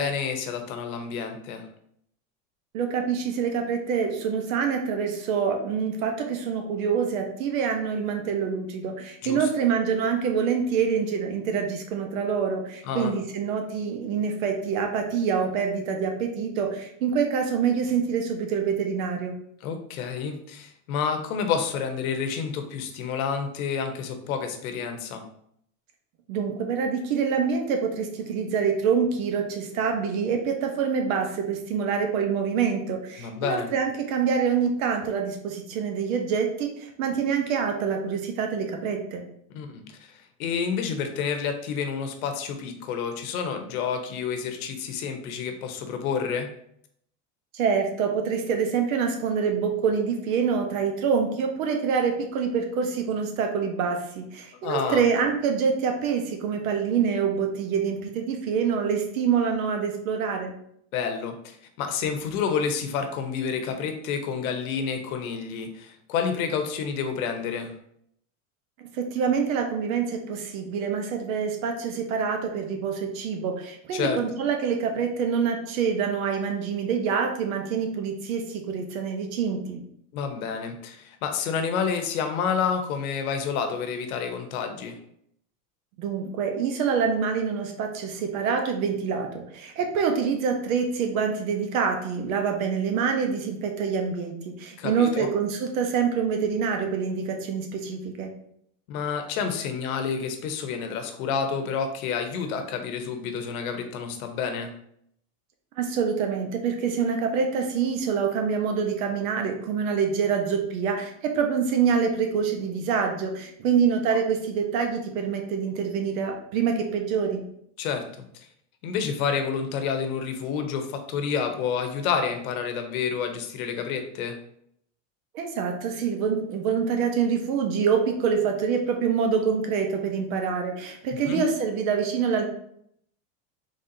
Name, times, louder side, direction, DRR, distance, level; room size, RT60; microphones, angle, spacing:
voice 1, 0.0-1.7 9.2-9.5 12.8-13.1 19.6-25.2 33.2-33.7 39.5-46.5 54.6-55.0 60.9-67.7 73.9-74.2 80.1-85.0 94.8-95.3 98.9-104.7 117.8-118.5 118.8-124.4 131.3-131.4, left 6 dB, 85° left, 6 dB, 0.8 m, -29 dB
voice 2, 2.7-19.4 26.3-39.2 47.5-60.5 68.9-79.8 86.0-98.3 105.8-117.4 125.3-132.4, right 6 dB, 75° right, 3 dB, 0.9 m, -26 dB
3.9 x 3.6 x 2.7 m, 0.70 s
supercardioid pair, 160°, 41 cm